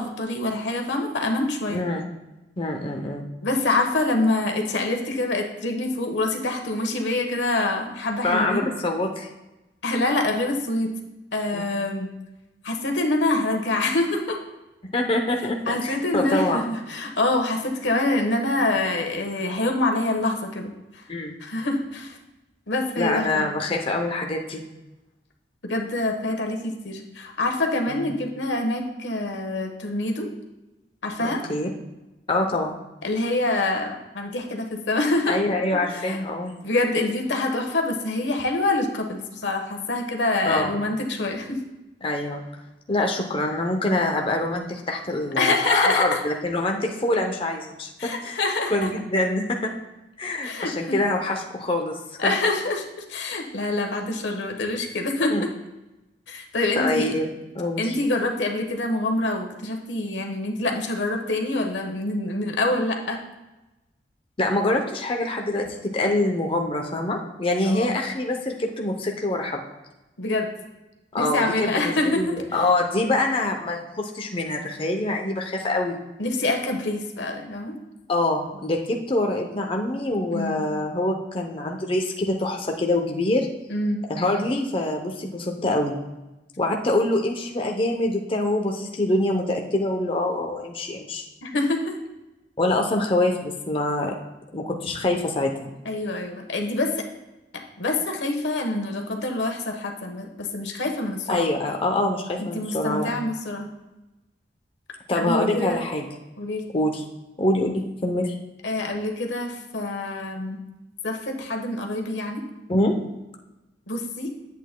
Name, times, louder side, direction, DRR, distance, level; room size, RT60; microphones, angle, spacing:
voice 1, 0.0-1.8 3.4-8.6 9.8-10.9 11.3-12.1 12.6-14.4 15.7-20.7 21.4-22.2 22.7-23.5 25.6-30.3 31.0-31.4 33.0-35.4 35.7-36.2 36.6-41.6 45.4-46.2 48.0-48.9 50.4-51.0 52.2-52.8 53.1-55.5 56.3-57.1 57.8-63.2 67.6-68.0 70.2-70.5 71.2-72.6 76.2-77.7 80.3-80.6 83.7-84.0 91.4-92.0 95.8-96.9 97.8-101.5 102.4-103.7 105.1-105.8 106.4-106.6 108.6-110.6 111.0-112.4 113.9-114.3, left 2 dB, 90° left, 3 dB, 1.2 m, -26 dB
voice 2, 1.7-2.0 2.6-3.2 8.2-9.3 11.5-11.7 14.9-16.7 21.1-21.3 23.0-24.6 27.9-28.0 31.2-31.7 32.3-32.8 35.3-36.5 40.5-40.7 42.0-42.4 42.9-48.4 48.7-49.7 50.2-52.0 52.2-52.3 55.3-55.5 56.8-57.3 57.5-57.9 64.4-69.6 71.1-76.0 78.1-83.5 84.1-86.0 86.6-91.2 92.6-94.1 94.5-95.7 101.3-103.1 105.1-106.0 106.7-107.0 107.4-108.3 112.7-112.9, left 2 dB, 30° left, 1 dB, 0.7 m, -25 dB
10.5 x 8.2 x 2.2 m, 1.0 s
head